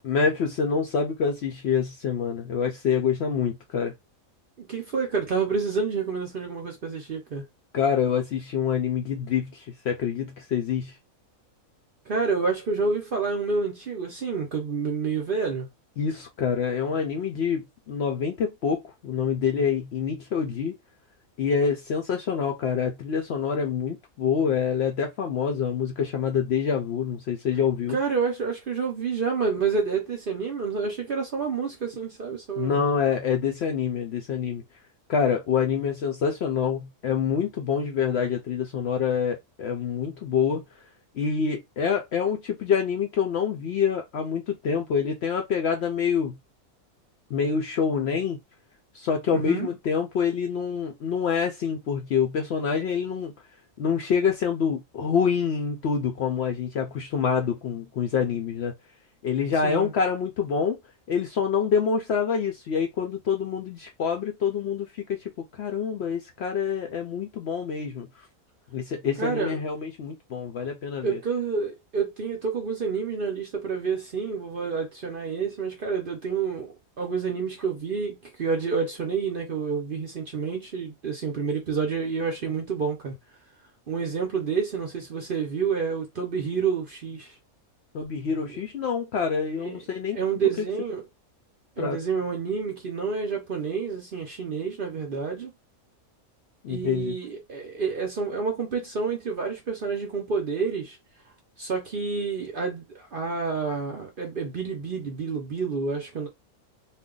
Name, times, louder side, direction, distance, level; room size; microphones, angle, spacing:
voice 1, 0.0-3.9 7.7-11.0 16.0-20.8 21.4-28.0 32.6-34.6 35.1-40.6 41.1-46.4 47.3-48.4 48.9-53.3 53.8-58.7 59.2-60.8 61.1-68.3 68.7-71.2 87.9-90.2 91.8-92.0 96.6-97.1, left 6 dB, 65° left, 0.6 m, -26 dB
voice 2, 4.6-7.4 12.1-15.7 27.9-32.8 49.3-49.7 59.6-59.9 69.2-69.6 71.0-83.1 83.9-87.4 88.5-88.6 89.6-89.8 90.1-91.0 91.8-95.5 96.7-101.0 101.6-106.3, right 5 dB, 55° right, 0.6 m, -29 dB
2.4 x 2.2 x 3.7 m
omnidirectional pair, 1.5 m